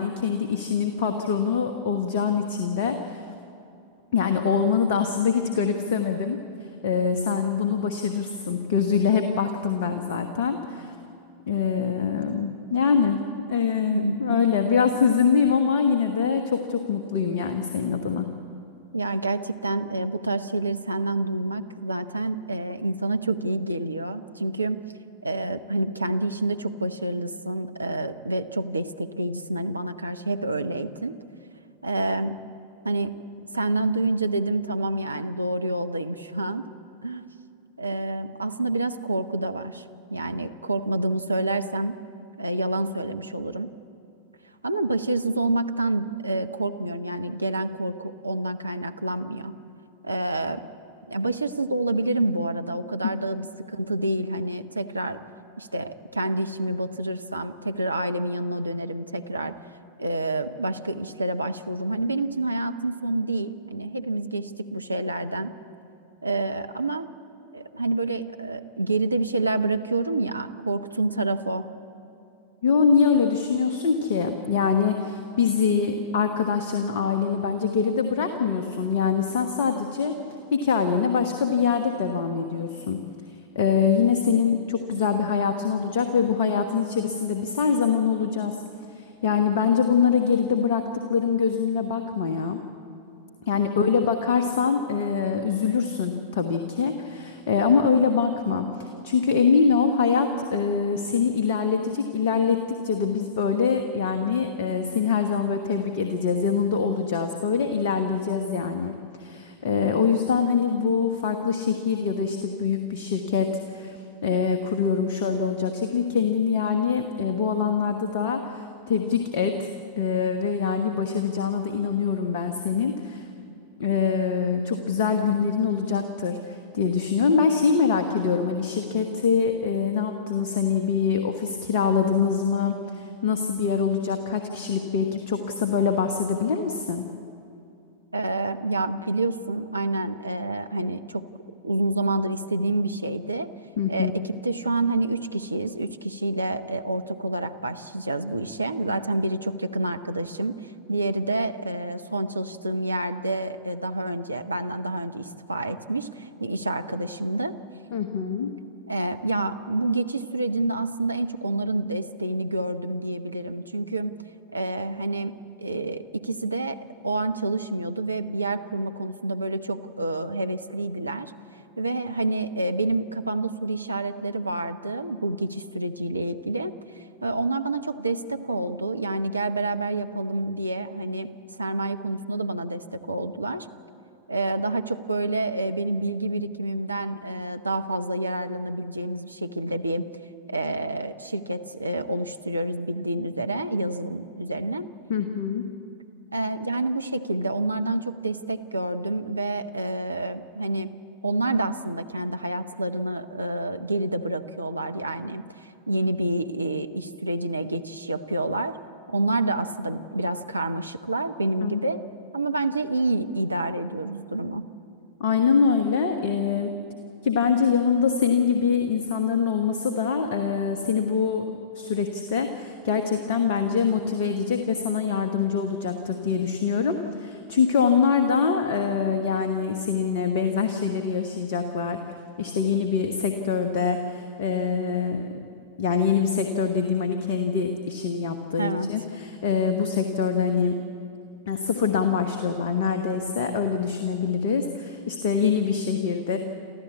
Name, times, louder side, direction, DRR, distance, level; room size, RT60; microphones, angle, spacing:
voice 1, 0.0-3.2 4.1-6.4 6.8-10.9 11.5-13.2 13.5-18.3 53.0-53.1 72.6-80.2 80.5-83.0 83.5-88.6 88.9-92.6 93.5-119.7 120.0-123.3 123.8-137.0 143.8-144.1 157.9-158.5 195.1-195.6 211.6-211.8 215.2-216.7 217.2-221.5 221.7-232.0 232.4-235.3 235.8-240.8 241.5-246.4, left 6 dB, 55° left, 6 dB, 1.3 m, -24 dB
voice 2, 13.9-14.4 18.9-24.8 25.2-31.2 31.8-32.4 32.8-33.1 33.5-36.7 37.0-37.3 37.8-39.8 40.1-42.0 42.4-43.7 44.6-49.5 50.0-50.7 51.1-55.2 55.6-59.5 60.0-65.5 66.2-67.1 67.5-71.7 93.7-93.9 138.1-141.2 141.6-143.5 143.9-157.5 158.9-164.1 164.5-166.8 167.0-171.3 171.8-181.3 181.6-183.7 184.3-190.1 190.5-194.9 196.3-200.9 201.2-208.8 209.1-212.0 212.3-214.7 238.6-238.9, right 2 dB, 80° right, 8 dB, 0.8 m, -28 dB
28.5 x 14.0 x 8.4 m, 2.6 s
figure-of-eight pair, 90°, 0 cm